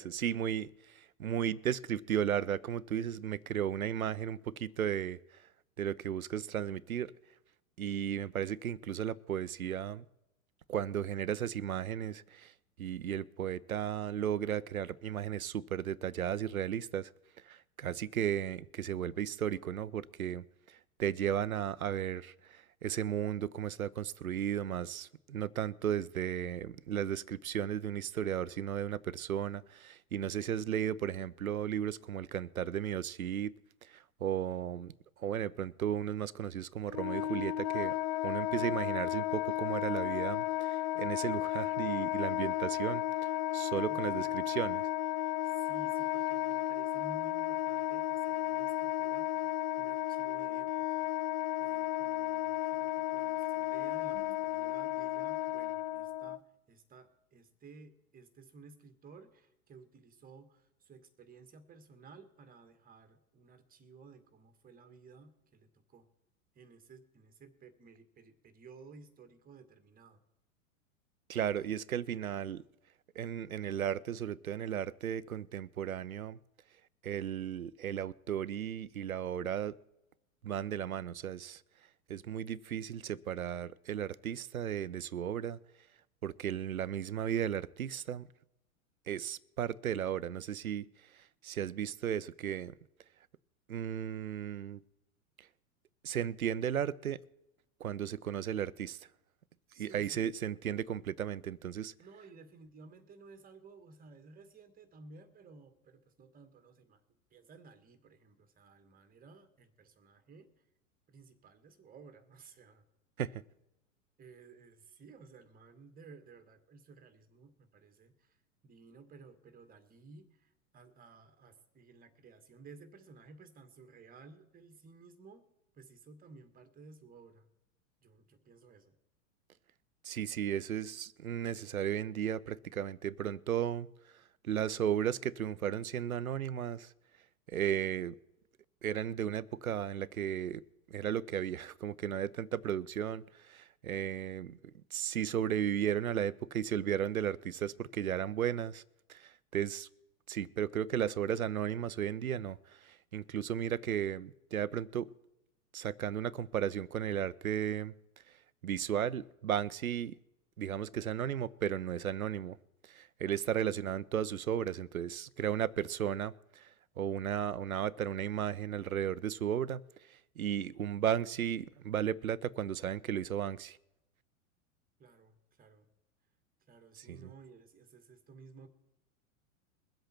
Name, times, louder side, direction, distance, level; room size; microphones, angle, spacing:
voice 1, 0.0-5.4 5.8-7.1 7.8-10.1 10.7-12.5 12.8-17.1 17.4-33.5 33.9-34.9 35.2-37.9 38.2-44.8 71.3-72.6 73.2-76.4 77.0-79.7 80.4-81.6 82.1-85.6 86.2-88.3 89.1-90.9 91.4-92.7 93.7-94.8 96.0-97.2 97.8-99.0 99.8-101.9 113.2-113.4 130.0-133.9 134.4-136.9 137.5-138.2 138.8-140.6 140.9-144.6 144.9-148.8 149.1-149.9 150.3-155.1 155.7-157.9 158.6-160.1 160.6-162.6 162.8-166.7 167.0-169.8 170.1-173.8 177.0-177.2, right 9 dB, 85° right, 0.7 m, -35 dB
Wind instrument woodwind instrument, 36.9-56.4, left 14 dB, 45° left, 0.6 m, -34 dB
voice 2, 43.9-44.4 45.4-51.1 51.6-66.1 66.5-70.2 99.7-100.3 102.0-107.0 107.3-110.5 111.1-112.8 114.2-118.3 118.6-125.5 125.7-127.5 128.0-128.9 175.0-175.9 176.7-178.7, right 4 dB, 20° right, 1.7 m, -56 dB
22.5 x 7.9 x 4.4 m
hypercardioid pair, 100°, 41 cm